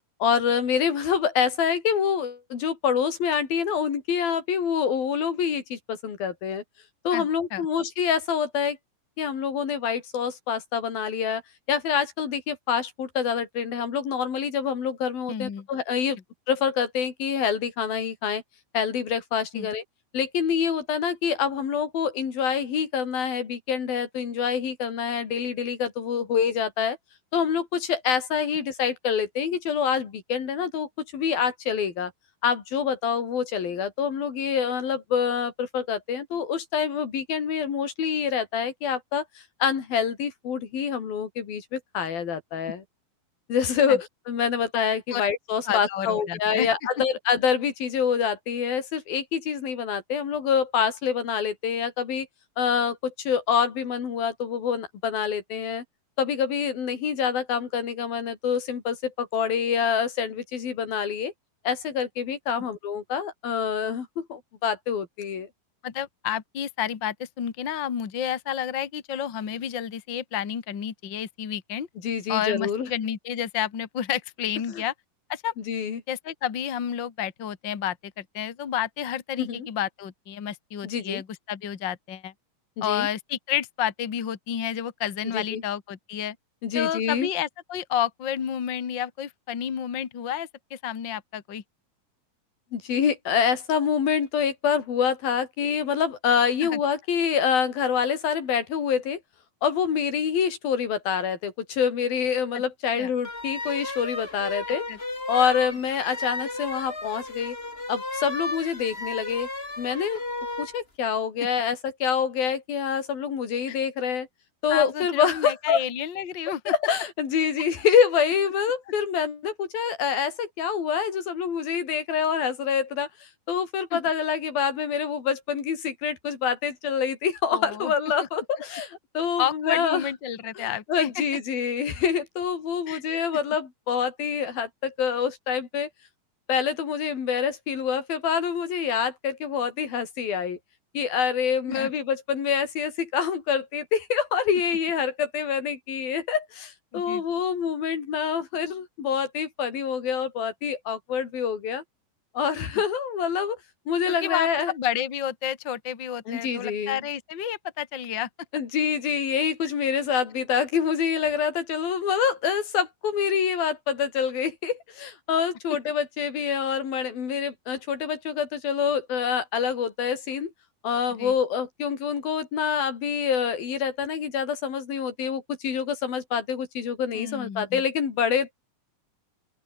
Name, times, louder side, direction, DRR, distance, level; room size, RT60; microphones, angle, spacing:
voice 1, 0.2-6.6 7.1-8.8 9.2-11.4 11.7-16.2 16.5-18.4 18.7-19.8 20.1-27.0 27.3-32.1 32.4-39.2 39.6-42.8 43.5-52.3 52.6-55.8 56.2-61.3 61.7-65.5 72.0-72.9 74.7-74.8 75.7-76.0 79.4-79.7 80.8-81.2 82.8-83.1 85.2-85.6 86.6-87.3 92.7-99.2 99.6-104.9 105.3-107.6 107.9-109.5 109.8-110.2 110.6-114.3 114.6-115.8 116.7-123.1 123.5-130.1 130.6-135.9 136.5-140.6 141.0-151.8 152.4-153.6 153.9-154.7 156.3-157.0 158.5-170.5 170.8-178.5, left 7 dB, 85° left, 5.1 m, -26 dB
voice 2, 7.1-7.6 15.3-15.6 19.5-19.7 43.9-44.0 45.1-45.2 45.7-46.7 65.8-71.9 72.3-74.9 75.3-75.5 76.1-82.3 82.8-86.4 86.7-91.6 96.6-96.8 102.5-102.6 103.0-103.1 104.9-105.0 113.7-113.8 114.7-116.7 123.9-124.0 127.5-127.9 129.4-131.2 132.9-133.0 141.7-141.9 146.9-147.2 154.1-158.3 171.2-171.3 177.1-177.8, left 10 dB, 40° left, 2.2 m, -30 dB
sound 1, 103.2-110.8, left 2 dB, 15° left, 3.6 m, -34 dB
open air
omnidirectional pair, 4.1 m